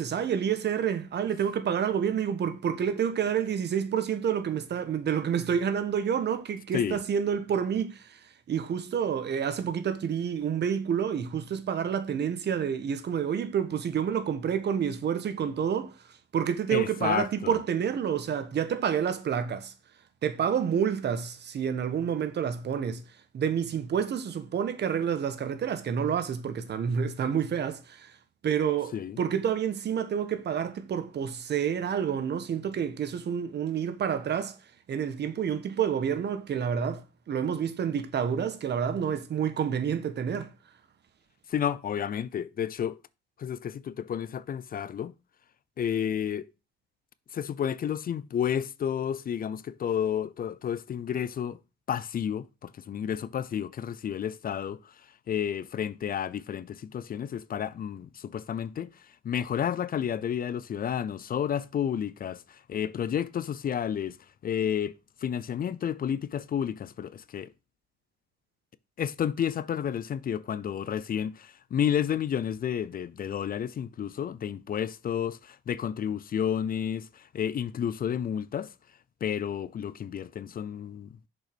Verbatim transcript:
ay, el I S R, ay, le tengo que pagar al gobierno. Digo, ¿por, ¿por qué le tengo que dar el dieciséis por ciento de lo que me está, de lo que me estoy ganando yo, ¿no? ¿Qué, qué está Sí. haciendo él por mí? Y justo eh, hace poquito adquirí un vehículo y justo es pagar la tenencia de, y es como de, oye, pero pues si yo me lo compré con mi esfuerzo y con todo, ¿por qué te tengo que pagar a ti por Exacto. tenerlo? O sea, ya te pagué las placas, te pago multas si en algún momento las pones. De mis impuestos se supone que arreglas las carreteras, que no lo haces porque están, están muy feas. Pero, Sí. ¿por qué todavía encima tengo que pagarte por poseer algo, ¿no? Siento que, que eso es un, un ir para atrás en el tiempo y un tipo de gobierno que la verdad lo hemos visto en dictaduras que la verdad no es muy conveniente tener. Sí, no, obviamente. De hecho, pues es que si tú te pones a pensarlo, eh, se supone que los impuestos, y digamos que todo, todo, todo este ingreso pasivo, porque es un ingreso pasivo que recibe el Estado eh, frente a diferentes situaciones, es para mm, supuestamente mejorar la calidad de vida de los ciudadanos, obras públicas, eh, proyectos sociales, eh, financiamiento de políticas públicas, pero es que esto empieza a perder el sentido cuando reciben miles de millones de, de- de dólares incluso, de impuestos, de contribuciones, eh, incluso de multas, pero lo que invierten son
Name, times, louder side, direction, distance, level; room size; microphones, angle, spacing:
voice 1, 0.0-16.0 16.3-19.7 20.2-23.0 23.3-28.1 28.4-34.6 34.9-40.5, right 8 dB, 60° right, 1.3 m, -29 dB
voice 2, 16.7-17.6 28.9-29.2 41.5-43.0 43.4-45.1 45.8-46.5 47.3-51.6 51.9-64.2 64.4-64.9 65.2-67.5 69.0-78.7 79.2-81.2, left 9 dB, 45° left, 0.5 m, -31 dB
6.8 x 5.4 x 6.0 m
cardioid pair, 90°, 20 cm